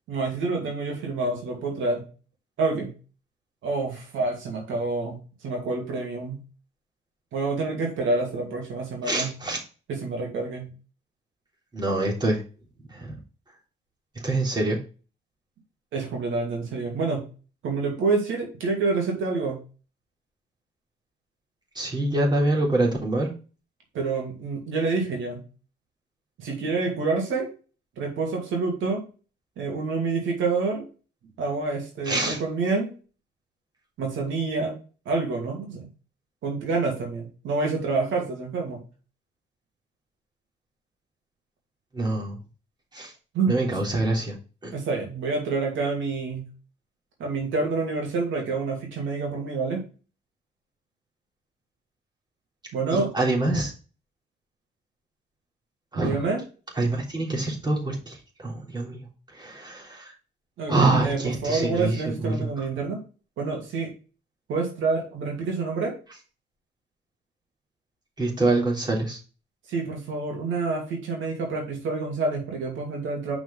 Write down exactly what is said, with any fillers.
No, así te lo tengo yo firmado, se lo puedo traer. Ok. Oh, fuck, se me acabó. Se me acabó el premium. Voy a tener que esperar hasta la próxima semana que se me recargue. No, esto es. ¿Esto es en serio? Es completamente en serio. Bueno, como le puedo decir, ¿quiere que le recete algo? Sí, ya dame algo para tomar. Pero mm, ya le dije ya. Si quiere curarse, reposo absoluto, eh, un humidificador, agua este, té con miel, manzanilla, algo, ¿no? O sea, con ganas también. No vayas a trabajar, estás enfermo. No, no me causa gracia. Está bien, voy a traer acá a mi, a mi interno de la universidad para que haga una ficha médica por mí, ¿vale? Y Bueno, además, dígame. además tiene que hacer todo por ti. No, Dios mío. Ok, Ay, eh, que por este favor, guarda servicio silencio, estoy hablando con público. la interna. Bueno, sí, ¿puedes traer, repite su nombre? Cristóbal González. Sí, por favor, una ficha médica para Cristóbal González para que pueda faltar el trabajo.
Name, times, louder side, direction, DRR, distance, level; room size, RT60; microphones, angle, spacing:
voice 1, 0.1-2.0 2.6-2.9 3.6-6.4 7.3-9.3 9.9-10.7 15.9-17.3 17.6-19.6 23.9-25.4 26.4-27.5 28.0-29.0 29.6-30.8 31.4-32.9 34.0-34.7 35.1-35.9 36.4-38.8 43.3-43.8 44.7-46.5 47.2-49.8 52.7-53.1 55.9-56.4 60.6-63.0 63.4-63.9 64.5-66.0 69.7-73.4, right 3 dB, 80° right, 1 dB, 2.5 m, -27 dB
voice 2, 9.0-9.6 11.7-12.4 12.9-13.1 14.2-14.8 21.7-23.3 32.1-32.4 41.9-42.4 42.9-43.1 43.5-44.3 44.6-44.7 52.9-53.7 55.9-56.2 56.8-59.1 59.3-60.1 60.7-62.5 68.2-69.2, right 2 dB, 20° right, -2 dB, 3.2 m, -25 dB
5.9 x 4.9 x 3.8 m, 0.35 s
cardioid pair, 90°, 20 cm